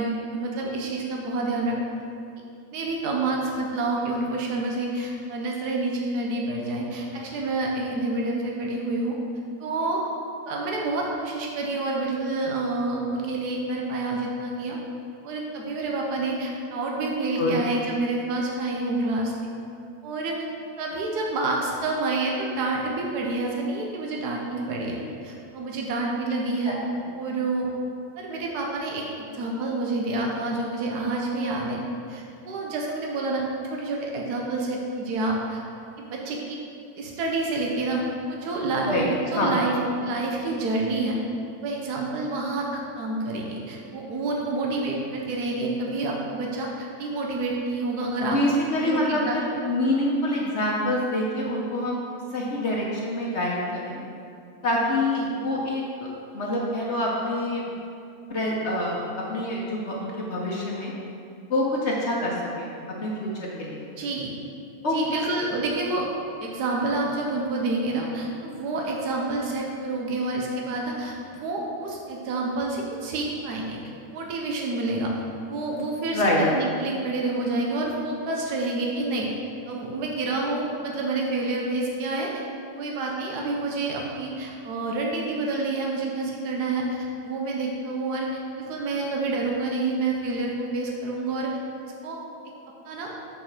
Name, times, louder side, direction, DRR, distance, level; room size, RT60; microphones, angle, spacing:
voice 1, 0.0-1.8 2.7-9.2 9.6-10.0 10.5-14.8 15.2-19.3 20.0-20.4 20.8-26.8 27.1-27.7 28.2-31.8 32.1-33.4 33.7-35.6 36.0-36.6 37.0-39.8 40.0-41.2 41.6-49.4 55.2-55.3 64.0-64.3 64.9-66.1 66.4-73.8 74.1-75.1 75.4-79.3 79.6-82.4 82.8-91.5 92.0-92.2 92.8-93.1, right 2 dB, 85° right, -1 dB, 1.4 m, -28 dB
voice 2, 48.2-52.0 52.3-54.0 54.6-57.7 58.3-60.9 61.5-62.7 63.0-63.9 64.8-65.2 76.1-76.4, left 1 dB, 50° left, -4 dB, 1.0 m, -26 dB
5.6 x 4.4 x 5.9 m, 2.6 s
omnidirectional pair, 1.7 m